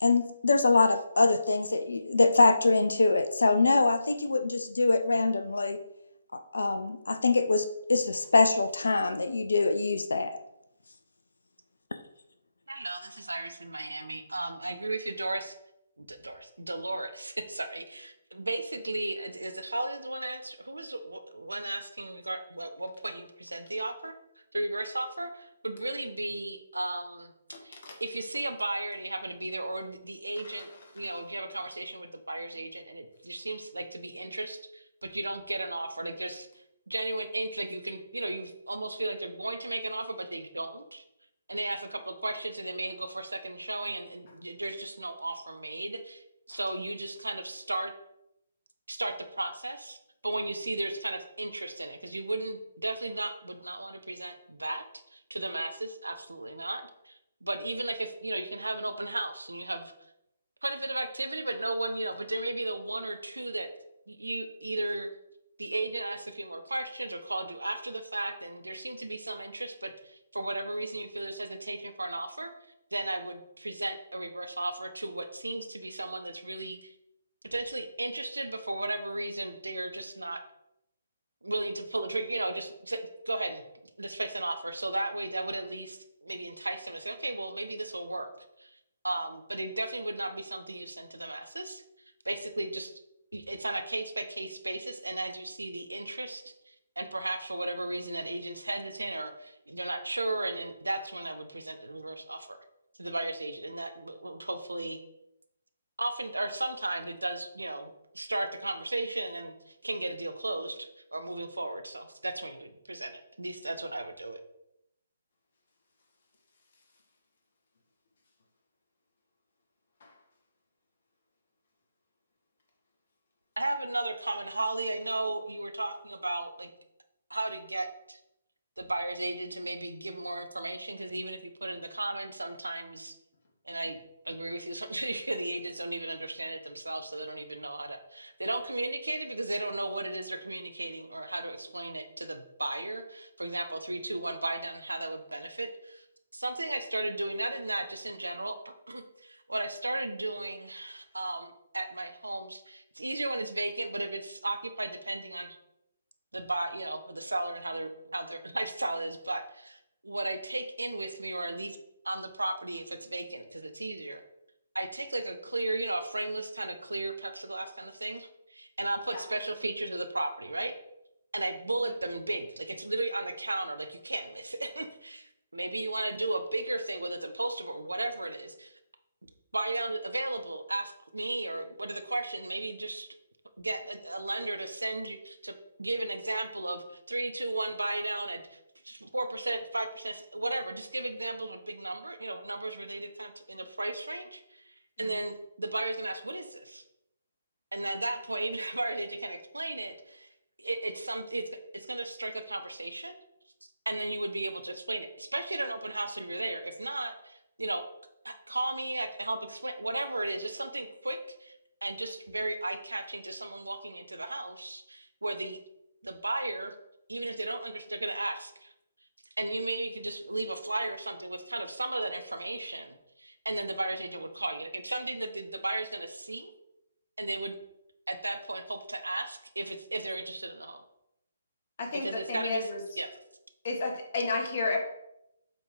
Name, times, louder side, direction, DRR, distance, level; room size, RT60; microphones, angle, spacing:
voice 1, 0.0-5.8 6.3-10.3, left 3 dB, 70° left, 10 dB, 0.6 m, -24 dB
voice 2, 12.7-15.5 16.0-24.1 24.5-27.3 27.6-30.7 30.9-41.0 41.5-47.9 48.9-54.8 55.1-59.9 60.6-63.7 64.1-65.1 65.6-72.5 72.9-76.9 77.5-80.4 81.4-83.0 83.3-83.6 84.0-88.3 88.6-88.7 89.0-91.8 92.2-92.9 93.3-102.6 103.0-105.0 106.0-114.4 123.6-126.7 127.3-128.2 128.8-133.2 133.6-134.0 134.2-146.0 146.3-155.6 156.3-161.8 162.0-164.2 164.7-170.7 171.3-178.7 179.5-183.1 183.6-188.6 188.8-196.8 197.7-200.3 200.6-203.1 203.9-207.8 208.2-211.6 211.8-215.6 216.0-216.7 217.1-218.7 219.4-226.5 227.2-227.6 228.1-230.8 232.0-232.7 233.0-233.1, right 2 dB, 80° right, 8 dB, 0.9 m, -35 dB
voice 3, 231.8-232.8 233.6-234.8, left 3 dB, 50° left, 1 dB, 1.7 m, -31 dB
7.8 x 3.7 x 4.8 m, 0.80 s
figure-of-eight pair, 135°, 0 cm